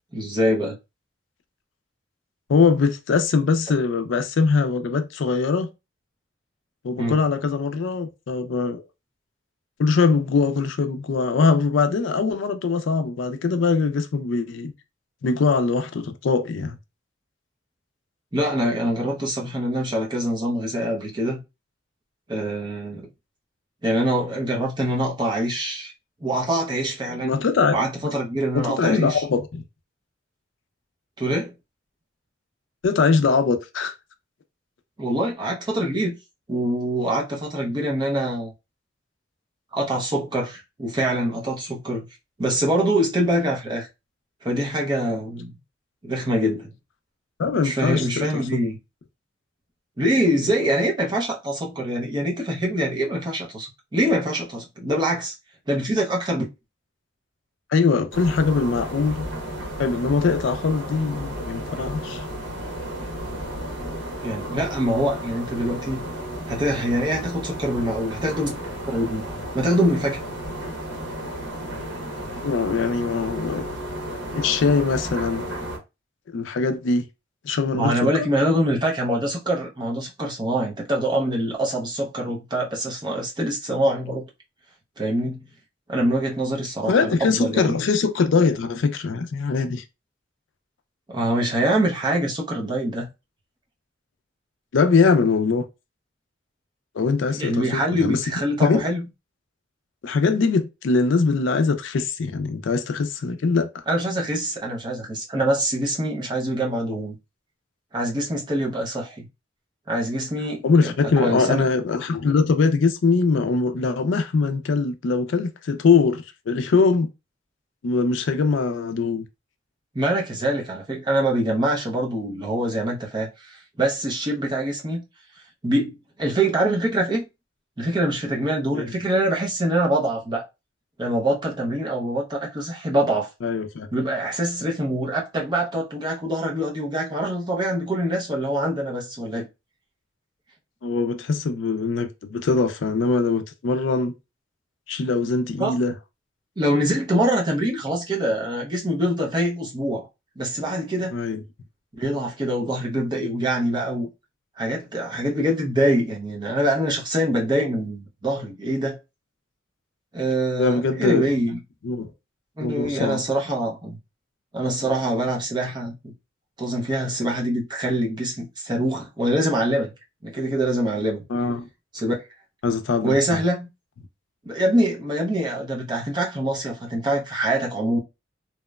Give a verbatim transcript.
ازاي بقى؟ هو بتتقسم بس بقسمها وجبات صغيرة وباكلها مم. على كذا مرة فب... كل شوية بتجوع كل شوية بتجوع وه- وبعدين أول مرة بتبقى صعبة بعد كده بقى جسمك بي... بيجوع لوحده تلقائي يعني. لا انا انا جربت الصراحه ان انا امشي على كذا نظام غذائي قبل كده. آه يعني انا جربت ان انا اقطع عيش وقطعت عيش ما فعلا. تقطع وقعدت فتره كبيره ان ما انا اقطع تقطعش ده عيش. عبط. تقول ايه؟ تقطع ده عبط. والله قعدت فتره كبيره، وقعدت فتره كبيره ان انا قطع السكر، وفعلا قطعت سكر، بس برضه استيل برجع في الاخر. فدي حاجه رخمه جدا. لا ما مش فاهم ينفعش مش تقطع فاهم سكر. ليه. ليه ازاي يعني ايه ما ينفعش اقطع سكر؟ يعني يعني انت فهمني يعني ايه ما ينفعش اقطع سكر؟ ليه ما ينفعش اقطع سكر؟ ده بالعكس، ده بتفيدك اكتر من. أيوة كل حاجة بالمعقول حلو إنما تقطع خالص دي ما ينفعش. يعني لا، ما هو يعني انت دلوقتي هت... يعني ايه هتاخد سكر بالمعقول؟ هتاخده من القريبين، ما تاخده من الفاكهه. يعني ما- الشاي مثلا الحاجات دي تشرب من ما هو غير انا بقول لك سكر. ما تاخده من الفاكهه، ما هو ده سكر، ما هو ده سكر صناعي، انت بتاخده اه من القصب السكر وبتاع، بس صناعي ستيل صناعي برضه. فاهمني؟ انا من وجهه نظري الصراحه عادي في الافضل سكر في يعني. سكر دايت على فكرة يعني عادي. هو مش هيعمل حاجه السكر الدايت ده. ده بيعمل والله لو انت عايز يعني تقطع سكر بيحلي يعني بس دي وبيخلي طعمه حاجات. حلو. الحاجات دي بت... للناس اللي عايزة تخس يعني انت عايز تخس لكن لا. انا مش عايز اخس، انا مش عايز اخس، انا بس جسمي مش عايزه يجمع دهون. عايز جسمي ستيل يبقى صحي. عايز جسمي عمري في حياتي يبقى ما... انا صحي. الحمد لله طبيعة جسمي ما... عمر... لو مهما كلت لو كلت طور في اليوم مش هيجمع دهون. ما انا كذلك على فكره، انا ما بيجمعش برضو اللي هو زي ما انت فاهم. بس الشيب بتاع جسمي بي... الفكره، انت عارف الفكره في ايه؟ الفكره مش في تجميع الدهون، الفكره ان انا بحس ان انا بضعف بقى. لما ببطل تمرين او ببطل اكل صحي بضعف. ايوه فاهم. بيبقى احساس رخم، ورقبتك بقى بتقعد توجعك وظهرك بيقعد يوجعك، معرفش ده طبيعي عند كل الناس ولا هو عندنا بس ولا ايه. هو بتحس بانك بتضعف يعني انما لما تتمرن تشيل اوزان اه، تقيلة. لو نزلت مره تمرين خلاص كده انا جسمي بيفضل فايق اسبوع، بس بعد كده ايوه بيضعف كده وظهري بيبدا يوجعني بقى. وحاجات حاجات بجد تضايق يعني. انا انا شخصيا بتضايق من ظهري، ايه ده. لا آه بجد anyway. موضوع موضوع anyway انا صعب. الصراحه انا الصراحه بلعب سباحه، منتظم فيها. السباحه دي بتخلي الجسم صاروخ، وانا لازم اعلمك، انا كده كده لازم اعلمك اه سباحه. عايز اتعلم وهي فعلا. سهله. يا ابني، ما يا ابني ده بت- هتنفعك في المصيف، هتنفعك في حياتك عموما.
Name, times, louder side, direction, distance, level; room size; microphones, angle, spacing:
voice 1, 0.1-0.7 7.0-7.2 18.3-21.4 22.3-23.1 23.8-25.9 26.2-27.4 27.7-29.2 31.2-31.5 35.0-36.2 36.5-38.5 39.7-42.1 42.4-43.9 44.4-45.5 46.0-46.7 47.6-48.8 50.0-55.3 55.7-56.5 64.2-66.0 66.5-68.6 68.8-70.2 77.7-84.3 85.0-85.4 85.9-87.8 91.1-93.1 97.3-99.0 103.9-107.2 107.9-109.3 109.9-111.7 119.9-125.0 125.6-127.2 127.8-130.4 131.0-133.3 133.9-139.5 145.6-145.7 146.6-150.1 150.4-151.1 151.9-154.1 154.6-159.0 160.1-161.6 162.6-164.0 164.5-166.1 166.6-169.9 170.2-171.2 171.9-172.2 173.0-173.7 174.5-178.0, right 1 dB, 25° right, 0.5 m, -24 dB
voice 2, 2.5-5.7 6.8-8.8 9.8-14.7 15.2-16.8 27.2-27.8 28.5-29.6 32.8-33.9 47.4-48.4 57.7-59.3 59.8-62.2 72.4-73.6 74.3-75.4 76.3-77.0 77.4-78.3 86.9-89.8 94.7-95.6 96.9-98.2 98.6-98.8 100.0-103.8 110.6-117.1 117.8-119.3 128.7-128.9 133.4-133.9 140.8-144.1 144.9-145.9 151.1-151.4 160.6-161.2 161.8-162.1 162.6-163.2 171.3-171.7 172.6-173.4, left 4 dB, 75° left, 0.4 m, -22 dB
ambience winter crow birds distant traffic construction, 58.1-75.8, right 1 dB, 80° right, 1.0 m, -33 dB
2.9 x 2.0 x 2.2 m
head